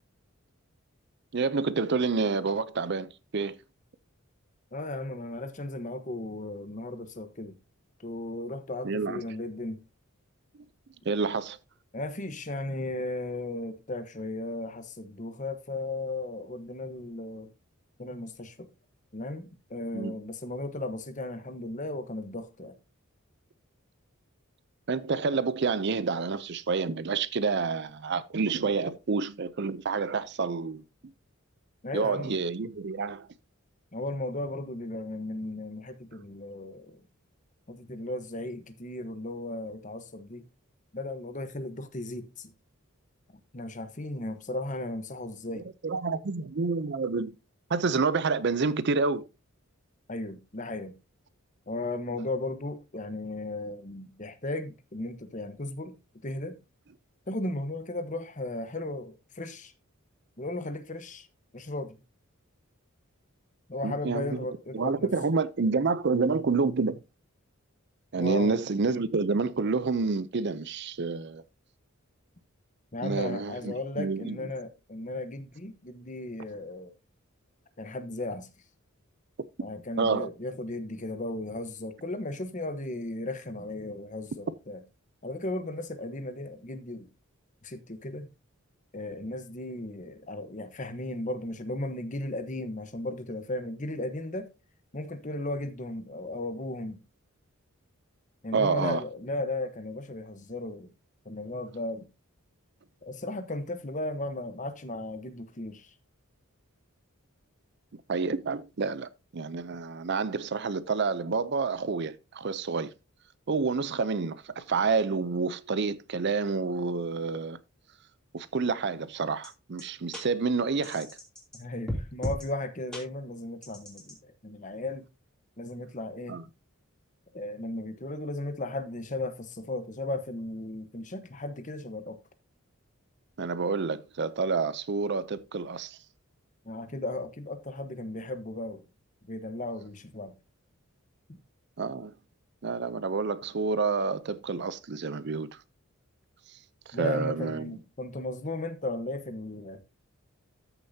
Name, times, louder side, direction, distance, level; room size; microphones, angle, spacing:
voice 1, 1.3-3.6 8.8-9.2 11.1-11.6 19.9-20.1 24.9-30.8 31.9-33.3 45.6-47.3 47.7-49.3 63.8-64.4 64.7-67.0 68.1-71.4 73.0-74.4 80.0-80.3 98.5-99.0 108.1-112.9 113.5-117.6 118.3-121.1 126.3-126.4 133.4-136.0 141.8-142.1 142.6-145.6 146.9-147.8, right 4 dB, 50° right, 0.5 m, -28 dB
voice 2, 4.7-7.6 8.0-9.8 11.9-17.5 18.0-18.7 19.1-22.8 31.8-32.4 33.9-37.0 37.7-40.4 40.9-42.5 43.5-45.6 50.1-50.9 51.7-56.0 56.2-56.6 57.3-59.7 60.4-61.3 61.5-62.0 63.7-65.1 68.2-68.6 72.9-76.9 77.8-78.5 79.6-84.8 85.2-87.1 87.6-88.3 88.9-94.5 94.9-97.0 98.4-100.9 101.2-102.1 103.0-105.9 121.5-125.1 125.6-126.4 127.3-132.2 136.6-138.8 139.2-140.3 146.9-149.8, left 2 dB, 35° left, 1.1 m, -35 dB
sound 1, 119.4-119.5 119.8-119.9 120.1-120.2 120.8-121.6 121.9-122.5 122.9-123.0 123.6-124.1, equal, 5° left, 2.8 m, -35 dB
13.5 x 6.8 x 2.8 m
head